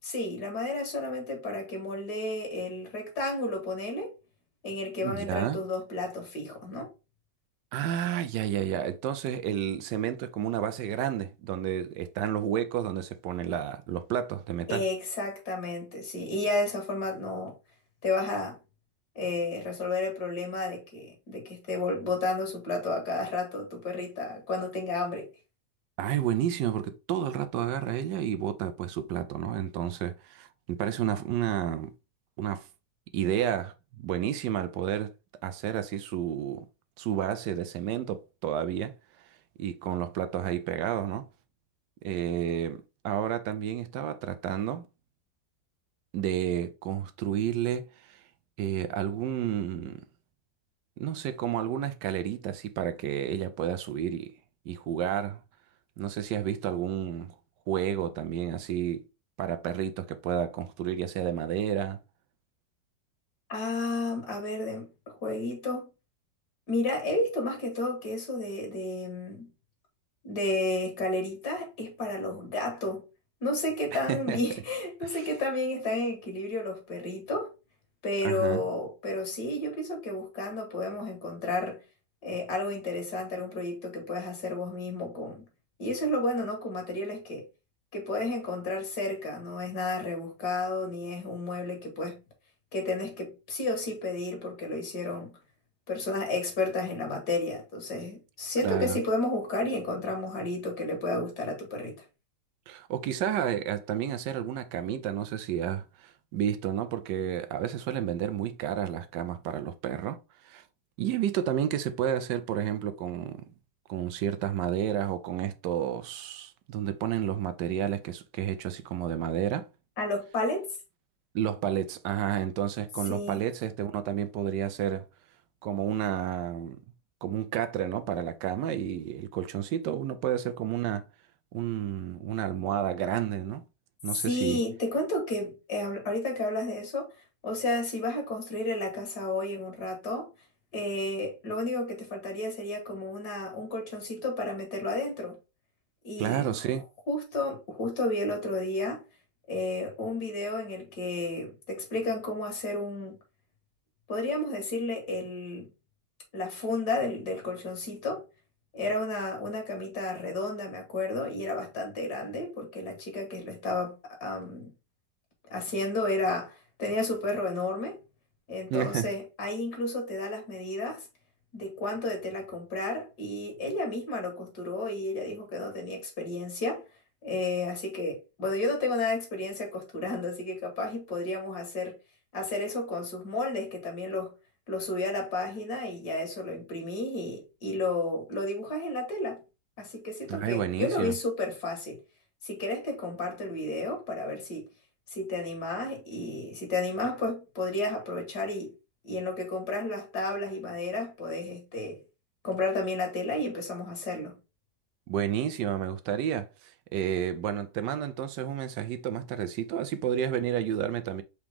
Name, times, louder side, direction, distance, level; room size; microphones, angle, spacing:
voice 1, 0.0-4.1 4.6-6.9 14.7-17.5 18.0-18.6 19.2-25.3 63.5-65.9 66.7-69.5 70.2-73.0 73.4-77.5 78.0-81.8 82.2-85.5 85.8-87.4 87.9-92.2 92.7-95.4 95.9-102.0 120.0-120.7 123.1-123.4 134.2-137.1 137.4-140.3 140.7-145.4 146.0-146.5 147.1-149.0 149.5-153.2 154.1-155.7 156.3-158.2 158.7-164.7 165.5-166.5 166.8-168.0 168.5-171.0 171.5-176.8 177.2-182.0 182.3-184.3 184.7-189.4 189.8-192.0 192.4-194.7 195.1-198.7 199.0-202.0 202.4-204.4, left 2 dB, 65° left, 2.2 m, -32 dB
voice 2, 5.0-5.6 7.7-14.8 26.0-31.9 32.4-32.6 33.1-35.1 35.4-36.7 37.0-38.9 39.6-41.3 42.0-44.9 46.1-48.2 48.6-50.0 51.0-54.3 54.7-55.4 56.0-57.3 57.7-59.1 59.4-62.0 74.1-74.4 75.0-75.2 78.2-78.6 98.6-99.0 102.7-110.2 110.4-110.6 111.0-113.5 113.9-119.7 121.3-125.0 125.6-126.8 127.2-131.0 131.5-133.6 134.0-134.6 146.2-146.8 168.7-169.1 190.3-191.1 205.1-206.5 206.9-211.2, right 10 dB, 85° right, 1.2 m, -31 dB
4.9 x 3.0 x 3.5 m
omnidirectional pair, 1.9 m